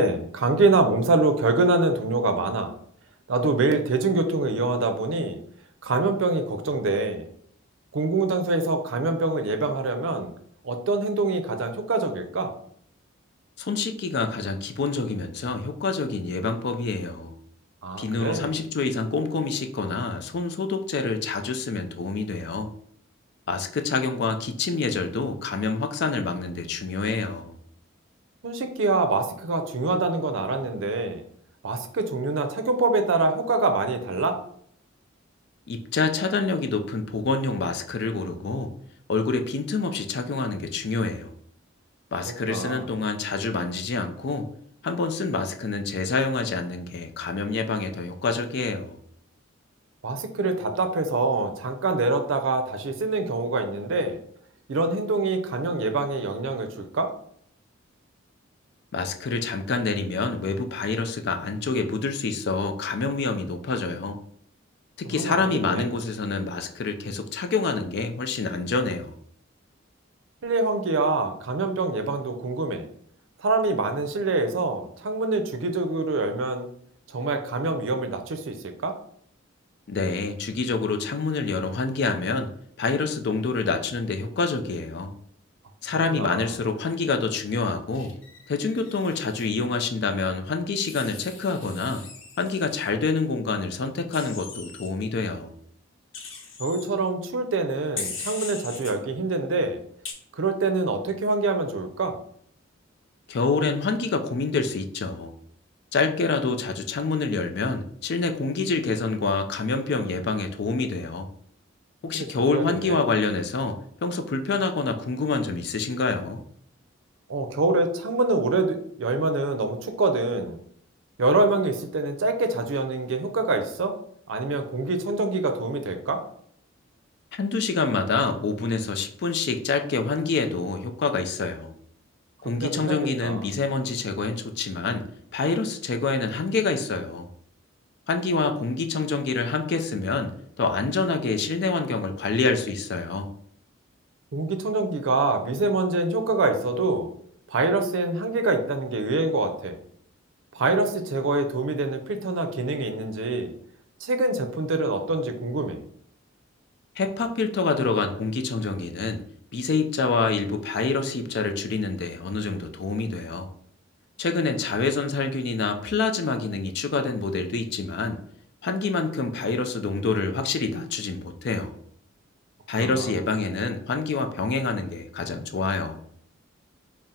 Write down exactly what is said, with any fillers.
네, 감기나 몸살로 결근하는 동료가 많아. 나도 매일 대중교통을 이용하다 보니 감염병이 걱정돼. 공공장소에서 감염병을 예방하려면 어떤 행동이 가장 효과적일까? 손 씻기가 가장 기본적이면서 효과적인 예방법이에요. 아, 비누로 그래? 삼십 초 이상 꼼꼼히 씻거나 손 소독제를 자주 쓰면 도움이 돼요. 마스크 착용과 기침 예절도 감염 확산을 막는 데 중요해요. 손 씻기와 마스크가 중요하다는 건 알았는데, 마스크 종류나 착용법에 따라 효과가 많이 달라? 입자 차단력이 높은 보건용 마스크를 고르고 얼굴에 빈틈없이 착용하는 게 중요해요. 마스크를 쓰는 그렇구나. 동안 자주 만지지 않고 한번 쓴 마스크는 재사용하지 않는 게 감염 예방에 더 효과적이에요. 마스크를 답답해서 잠깐 내렸다가 다시 쓰는 경우가 있는데, 이런 행동이 감염 예방에 영향을 줄까? 마스크를 잠깐 내리면 외부 바이러스가 안쪽에 묻을 수 있어 감염 위험이 높아져요. 특히 그런 건 사람이 많은 알겠네. 곳에서는 마스크를 계속 착용하는 게 훨씬 안전해요. 실내 환기와 감염병 예방도 궁금해. 사람이 많은 실내에서 창문을 주기적으로 열면 정말 감염 위험을 낮출 수 있을까? 네, 주기적으로 창문을 열어 환기하면 바이러스 농도를 낮추는 데 효과적이에요. 사람이 그렇구나. 많을수록 환기가 더 중요하고, 대중교통을 자주 이용하신다면 환기 시간을 체크하거나 환기가 잘 되는 공간을 선택하는 것도 도움이 돼요. 겨울처럼 추울 때는 창문을 자주 열기 힘든데, 그럴 때는 어떻게 환기하면 좋을까? 겨울엔 환기가 고민될 수 있죠. 짧게라도 자주 창문을 열면 실내 공기질 개선과 감염병 예방에 도움이 돼요. 혹시 꼭 겨울 환기와 그래야겠네. 관련해서 평소 불편하거나 궁금한 점 있으신가요? 어, 겨울에 창문을 오래 열면은 너무 춥거든. 여러 명이 있을 때는 짧게 자주 여는 게 효과가 있어? 아니면 공기청정기가 도움이 될까? 한두 시간마다 오 분에서 십 분씩 짧게 환기해도 효과가 있어요. 그렇게 한번 공기청정기는 해야겠다. 미세먼지 제거엔 좋지만 바이러스 제거에는 한계가 있어요. 환기와 공기청정기를 함께 쓰면 더 안전하게 실내 환경을 관리할 수 있어요. 공기청정기가 미세먼지엔 효과가 있어도 바이러스엔 한계가 있다는 게 의외인 것 같아. 바이러스 제거에 도움이 되는 필터나 기능이 있는지 최근 제품들은 어떤지 궁금해. 헤파 필터가 들어간 공기청정기는 미세 입자와 일부 바이러스 입자를 줄이는데 어느 정도 도움이 돼요. 최근엔 자외선 살균이나 플라즈마 기능이 추가된 모델도 있지만 환기만큼 바이러스 농도를 확실히 낮추진 못해요. 바이러스 그렇구나. 예방에는 환기와 병행하는 게 가장 좋아요.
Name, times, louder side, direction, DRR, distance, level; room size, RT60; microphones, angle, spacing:
voice 1, 0.0-2.7 3.3-5.4 5.8-7.3 7.9-10.3 10.6-12.5 17.8-18.5 28.4-31.2 31.6-34.4 42.4-42.9 50.0-54.2 54.7-57.1 65.2-65.9 70.4-72.9 73.4-76.7 77.1-78.9 85.9-86.5 96.6-99.8 100.4-102.2 112.1-113.0 117.3-120.6 121.2-123.9 124.3-126.2 132.6-133.5 144.3-147.1 147.5-149.8 150.5-153.5 154.0-155.8 172.7-173.1, right 3 dB, 75° right, 7 dB, 0.5 m, -25 dB
voice 2, 13.6-17.3 18.0-22.7 23.5-27.6 35.7-38.7 39.1-41.3 42.1-44.5 44.8-49.0 58.9-64.2 65.0-69.2 79.9-82.5 82.8-85.1 85.8-88.1 88.5-92.0 92.4-95.5 103.3-105.3 105.9-111.3 112.0-116.4 127.3-131.7 132.4-135.1 135.3-137.3 138.1-143.3 157.0-159.2 159.5-163.5 164.2-168.2 168.6-171.8 172.7-176.0, left 4 dB, 55° left, 6 dB, 0.4 m, -27 dB
Wild animals, 87.9-89.5 90.9-92.9 94.1-94.9 96.1-96.8 98.0-98.9 100.0-100.1, left 5 dB, 75° left, 0.8 m, -39 dB
3.7 x 2.0 x 4.1 m, 0.64 s
head